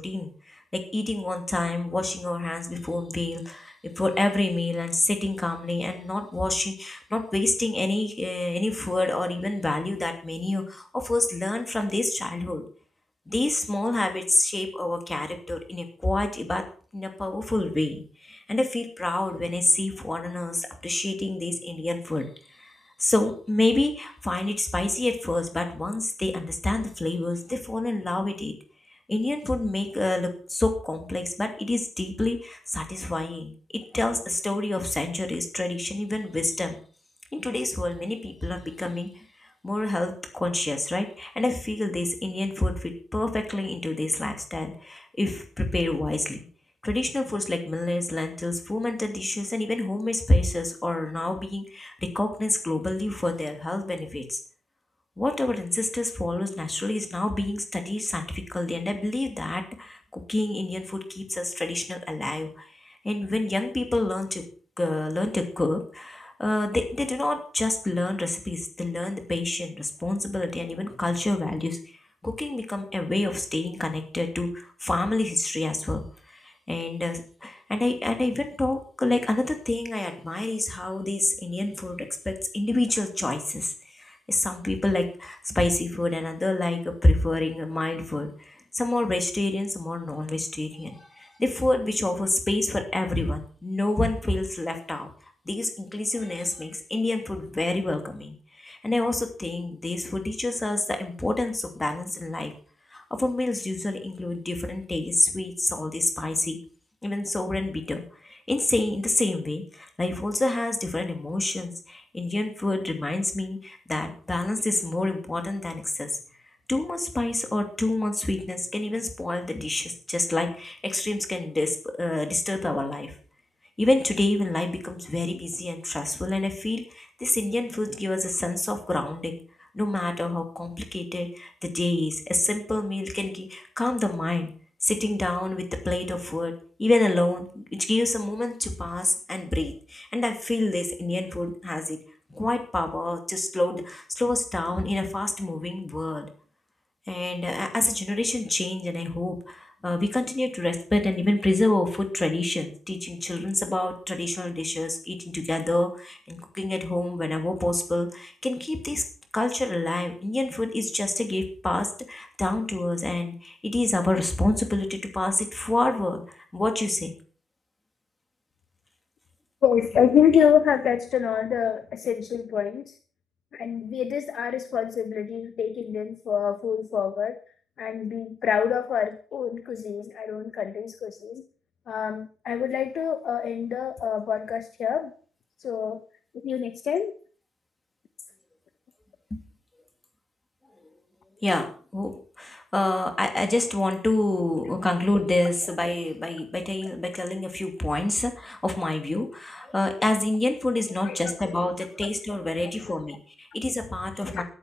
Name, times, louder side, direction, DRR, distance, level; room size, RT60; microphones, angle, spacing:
voice 1, 0.0-12.6 13.3-16.6 16.9-22.2 22.6-22.7 23.0-28.5 29.1-36.8 37.3-39.2 39.6-46.4 46.8-54.4 55.2-64.4 64.8-71.8 72.2-95.1 95.5-102.5 102.9-106.6 107.0-116.1 116.7-123.1 123.8-129.4 129.7-134.5 134.8-136.5 136.8-142.0 142.3-146.3 147.1-159.0 159.3-166.2 166.5-167.1 189.3-189.4 191.4-204.4, left 2 dB, 15° left, 5 dB, 2.7 m, -27 dB
voice 2, 169.6-173.0 173.5-177.4 177.8-181.4 181.9-185.1 185.6-186.0 186.4-187.1 201.0-201.5 202.0-202.1 202.6-202.9 204.2-204.4, left 8 dB, 55° left, 10 dB, 1.0 m, -26 dB
13.5 x 12.5 x 6.0 m, 0.42 s
wide cardioid pair, 175°, 0 cm